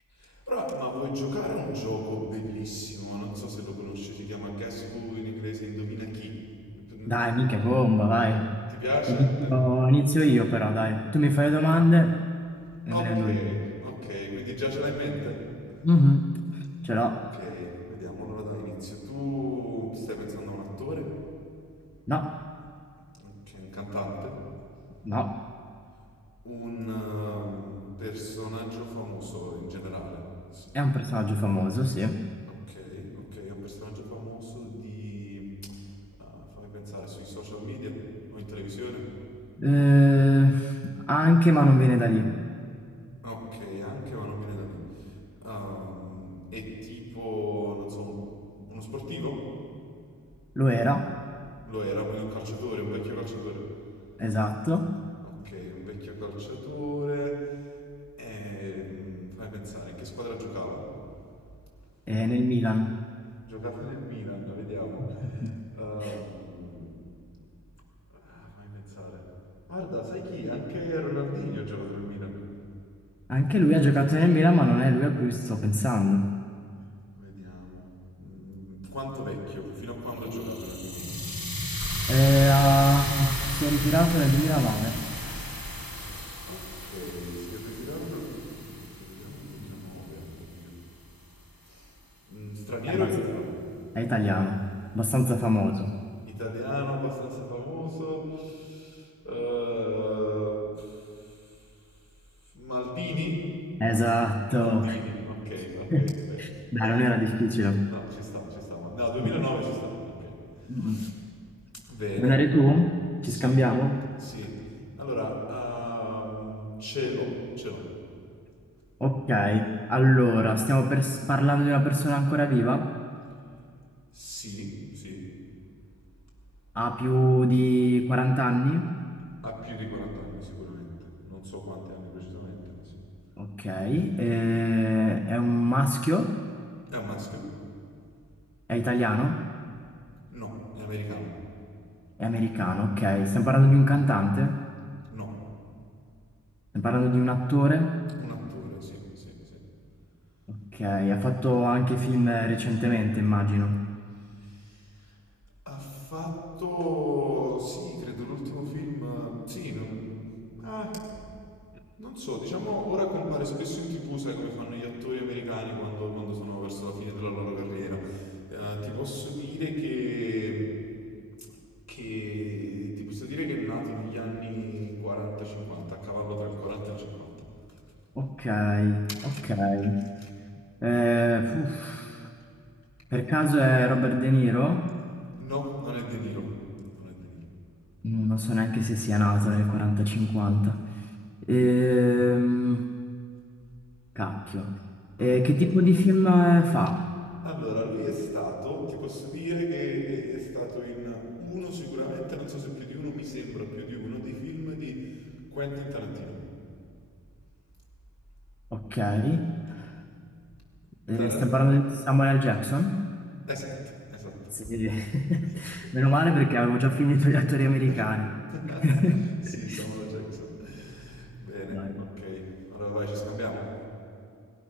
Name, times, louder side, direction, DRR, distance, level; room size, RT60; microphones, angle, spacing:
voice 1, 0.2-6.4 6.8-7.1 8.7-9.5 12.9-15.4 17.3-21.1 23.2-24.4 26.4-30.2 30.5-30.6 32.7-35.8 36.2-38.0 38.3-39.0 43.2-45.1 45.4-48.2 48.7-49.4 51.7-53.6 55.2-57.4 58.2-60.8 63.5-66.9 68.1-69.2 69.7-72.4 77.2-77.8 78.2-81.0 86.4-90.7 91.7-91.9 92.3-93.5 95.2-95.3 96.3-101.0 102.5-103.5 104.5-106.4 106.8-106.9 107.9-109.9 110.2-111.1 111.9-112.6 113.3-113.6 114.2-114.5 115.0-117.8 124.1-125.2 129.4-130.9 131.2-133.0 136.9-137.4 140.3-141.3 145.1-145.3 148.2-149.3 154.4-154.8 155.7-161.0 162.0-170.7 171.5-171.6 171.9-177.3 179.1-179.4 185.4-186.5 186.9-187.4 195.2-195.7 197.4-205.0 205.5-206.4 211.1-211.5 213.5-213.7 214.1-214.3 214.6-214.7 215.8-215.9 217.8-218.0 218.5-218.9 219.2-219.3 219.5-223.6, left 1 dB, 50° left, -2 dB, 6.0 m, -34 dB
voice 2, 7.1-8.5 9.2-12.1 12.9-13.6 15.8-17.2 22.1-22.3 25.0-25.3 30.7-32.2 39.6-42.3 50.6-51.1 54.2-54.9 62.1-62.9 65.4-65.5 66.0-66.2 73.3-76.3 82.1-85.0 85.2-85.4 92.9-93.1 93.9-94.6 94.9-95.9 103.8-105.0 105.9-106.1 106.4-107.8 109.2-109.3 110.7-111.0 112.2-112.9 113.2-114.0 119.0-122.9 126.7-128.9 133.4-136.3 138.7-139.4 142.2-144.6 146.7-148.0 150.5-153.8 178.2-180.0 180.8-182.3 183.1-184.9 188.0-191.1 191.5-192.8 194.2-194.7 195.2-197.0 208.7-209.9 211.1-213.0 214.5-218.3 218.8-219.2 219.7-219.9 221.7-221.9, left 1 dB, 5° left, 3 dB, 1.2 m, -23 dB
sound 1, 80.1-90.2, left 1 dB, 75° left, 3.1 m, -34 dB
22.0 x 18.0 x 6.8 m, 2.3 s
cardioid pair, 55°, 35 cm